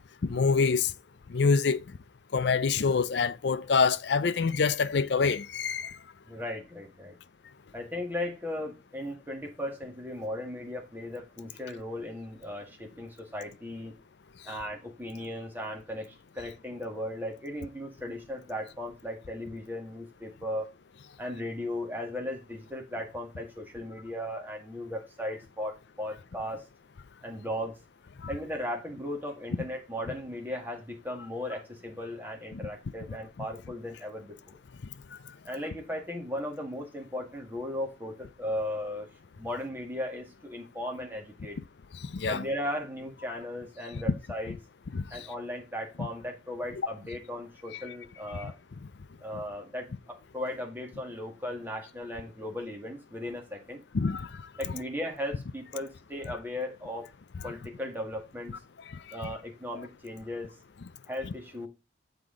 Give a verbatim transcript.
Movies, music, comedy shows, and podcast. Everything is just a click away. Right, right, right. I think like uh, in twenty-first century, modern media plays a crucial role in uh, shaping society and opinions and connect- connecting the world. Like it includes traditional platforms like television, newspaper, and radio, as well as digital platforms like social media and new websites, pod- podcasts, and blogs. Like with the rapid growth of internet, modern media has become more accessible and interactive and powerful than ever before. And like if I think one of the most important role of rot- uh, modern media is to inform and educate. Like Yeah. there are new channels and websites and online platform that provides update on social uh, uh, that uh, provide updates on local, national, and global events within a second. Like media helps people stay aware of political developments, uh, economic changes, health issue,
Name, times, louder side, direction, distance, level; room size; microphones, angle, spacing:
voice 1, 0.2-0.9 1.3-1.8 2.3-6.0 28.2-28.3 32.5-32.6 42.0-42.4 44.9-45.1 46.0-46.1 48.3-48.5 53.9-54.4 59.2-59.3, left 5 dB, 65° left, 0.5 m, -26 dB
voice 2, 6.3-7.2 7.7-13.9 14.4-20.7 21.2-26.7 27.2-27.8 28.3-34.6 35.4-39.1 39.4-41.6 42.3-44.5 45.1-48.6 49.2-53.8 54.6-57.1 57.4-58.5 59.1-60.6 61.1-61.7, left 1 dB, 10° right, 1.9 m, -37 dB
7.7 x 4.8 x 3.8 m
head